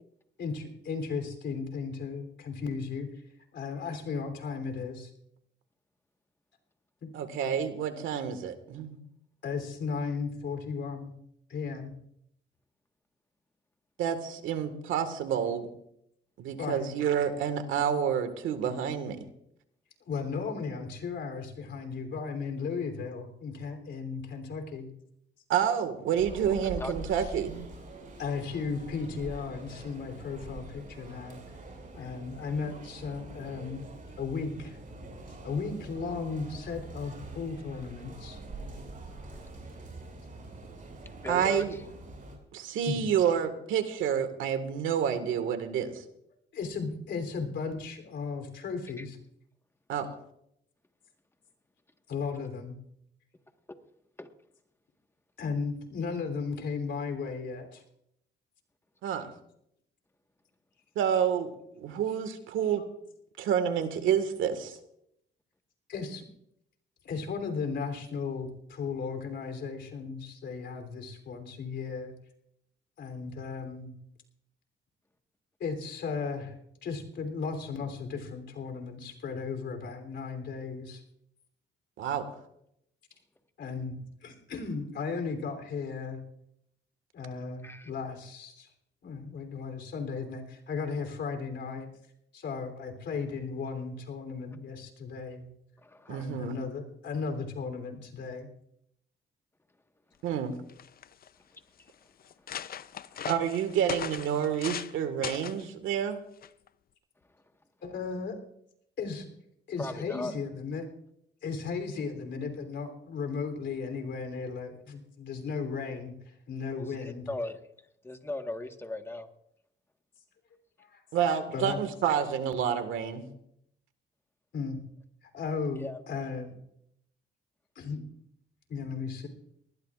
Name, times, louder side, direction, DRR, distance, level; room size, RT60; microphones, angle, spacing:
voice 1, 0.4-3.1 3.5-5.1 7.0-7.1 9.4-11.1 11.5-11.9 16.6-16.9 20.1-24.9 27.1-27.3 28.2-31.4 31.9-33.9 34.2-34.8 35.4-38.4 42.8-43.0 46.5-49.2 52.1-52.8 55.4-57.8 65.9-66.2 67.0-72.1 73.0-74.0 75.6-76.5 76.8-81.0 83.6-86.2 87.1-88.7 89.0-91.9 92.3-95.5 96.1-98.5 107.8-108.4 109.0-109.3 109.7-110.9 111.4-116.1 116.5-117.3 120.8-121.0 121.5-121.8 124.5-124.8 125.3-126.6 127.7-128.0 128.7-129.3, left 5 dB, 65° left, 5 dB, 3.3 m, -35 dB
voice 2, 7.1-9.0 14.0-15.7 16.4-19.2 25.5-27.7 41.3-41.8 42.5-46.0 49.9-50.1 59.0-59.3 60.9-62.8 63.4-64.8 82.0-82.2 96.1-96.6 100.2-100.6 103.3-106.2 121.1-123.3, right 8 dB, 85° right, 9 dB, 1.7 m, -29 dB
sound 1, 26.2-42.4, right 2 dB, 45° right, 6.3 m, -45 dB
voice 3, 26.3-26.9 32.0-32.1 32.4-32.5 39.3-39.5 41.2-41.8 49.0-49.1 54.2-54.3 87.6-87.9 95.8-96.4 102.4-103.3 107.3-107.4 109.8-110.3 116.8-116.9 117.3-117.6 118.0-119.3 125.8-126.0, left 2 dB, 10° left, 6 dB, 1.5 m, -39 dB
Files of Papers falling on the floor, 100.4-100.5 100.7-101.3 101.9-102.0 102.3-104.9 105.2-105.6 106.4-106.7, left 9 dB, 50° left, 0.6 m, -38 dB
20.5 x 19.5 x 2.5 m, 0.74 s
cardioid pair, 90°, 20 cm